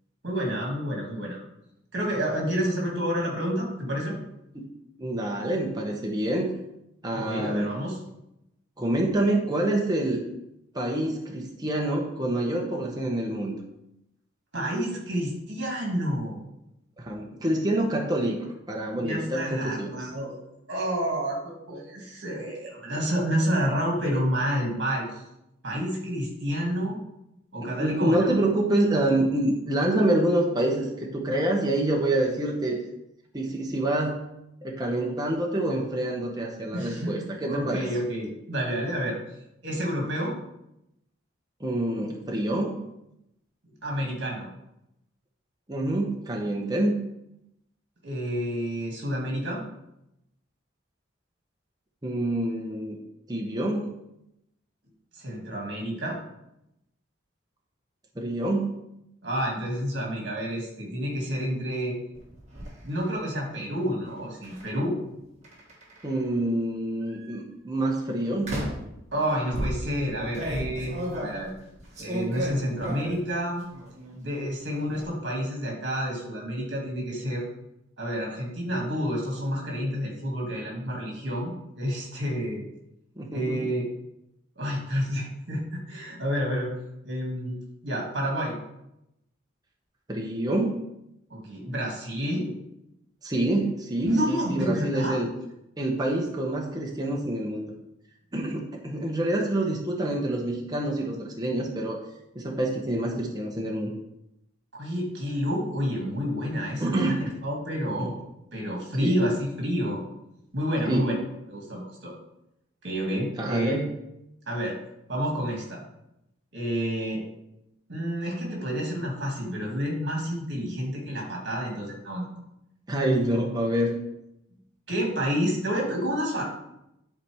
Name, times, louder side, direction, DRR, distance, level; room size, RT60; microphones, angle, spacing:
voice 1, 0.2-1.4 1.9-4.2 7.1-8.0 14.5-16.4 18.9-20.4 20.7-25.2 25.6-27.0 27.5-28.3 36.7-37.2 37.5-39.2 39.6-40.3 43.8-44.5 48.0-49.6 55.2-56.2 59.2-62.0 62.8-64.9 69.1-71.5 72.0-73.6 74.1-77.4 78.0-82.6 83.3-83.9 84.6-86.7 87.0-87.5 87.8-88.6 91.3-92.5 94.0-95.2 104.7-107.2 107.4-108.2 108.5-110.0 110.5-111.2 111.5-112.1 112.8-113.8 114.5-114.8 115.1-115.8 116.5-117.2 117.9-122.4 124.9-126.4, equal, 60° right, -1 dB, 2.1 m, -29 dB
voice 2, 5.0-6.5 7.0-7.7 8.8-10.2 10.7-13.6 17.0-19.9 27.6-32.8 33.3-34.2 34.6-37.9 41.6-42.8 45.7-47.0 52.0-53.0 53.3-53.9 58.2-58.7 66.0-68.6 83.2-83.7 90.1-90.8 93.2-95.3 95.8-97.7 98.3-102.0 102.3-103.9 106.8-107.3 108.0-108.1 109.0-109.2 110.8-111.2 113.4-113.9 122.9-123.9, right 1 dB, 20° right, -1 dB, 0.8 m, -27 dB
sound 1, 62.1-62.7 64.4-64.7 65.4-66.3 67.0-67.3 68.4-68.9 69.5-73.3 73.6-74.2 74.5-75.1, equal, 35° right, 1.8 m, -34 dB
10.5 x 4.3 x 3.4 m, 0.85 s
head